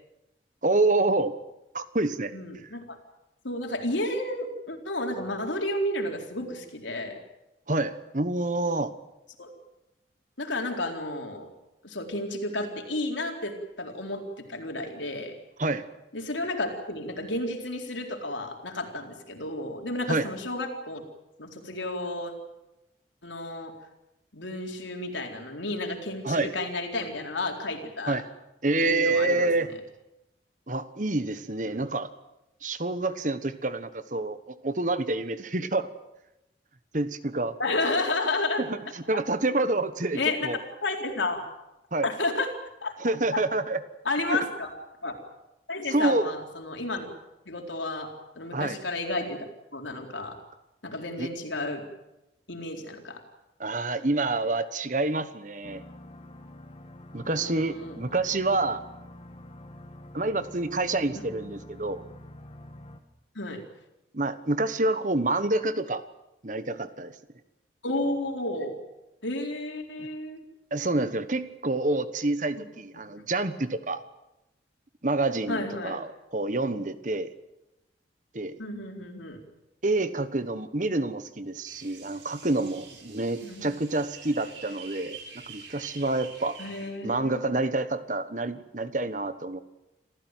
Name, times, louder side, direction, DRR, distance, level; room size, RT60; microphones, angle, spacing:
voice 1, 0.6-1.3 1.7-2.3 7.7-8.9 15.6-15.8 20.1-20.3 26.2-26.5 28.1-28.2 28.6-29.7 30.7-32.1 32.6-35.9 36.9-37.5 38.9-40.6 41.9-42.1 43.0-43.8 44.3-44.4 45.9-46.3 48.5-48.8 51.2-51.3 53.6-55.8 57.1-58.8 60.1-62.0 64.1-66.0 66.4-67.1 70.7-74.0 75.0-77.3 78.3-78.5 79.8-85.2 85.5-86.6 87.0-89.6, right 2 dB, 45° right, 12 dB, 1.2 m, -27 dB
voice 2, 2.3-3.0 3.4-7.2 9.4-9.5 10.4-11.5 11.8-15.4 16.1-21.0 21.4-22.3 23.2-23.7 24.3-28.2 28.8-29.5 31.6-31.8 37.6-38.6 40.1-41.5 42.0-42.5 42.8-42.9 44.0-44.7 45.0-45.2 45.7-47.1 47.5-48.1 48.4-49.4 49.7-50.4 50.8-51.8 52.5-53.2 57.3-58.0 61.1-61.3 63.3-63.6 67.8-68.8 69.2-70.4 72.9-73.0 75.5-76.0 78.6-79.4 83.4-83.7 86.6-87.5, left 2 dB, 90° left, 3 dB, 4.2 m, -32 dB
steer the ship, 55.6-63.0, left 1 dB, 30° left, 1.7 m, -46 dB
sound 1, 81.7-86.9, right 5 dB, 85° right, 5.7 m, -46 dB
26.5 x 15.5 x 9.2 m, 0.94 s
head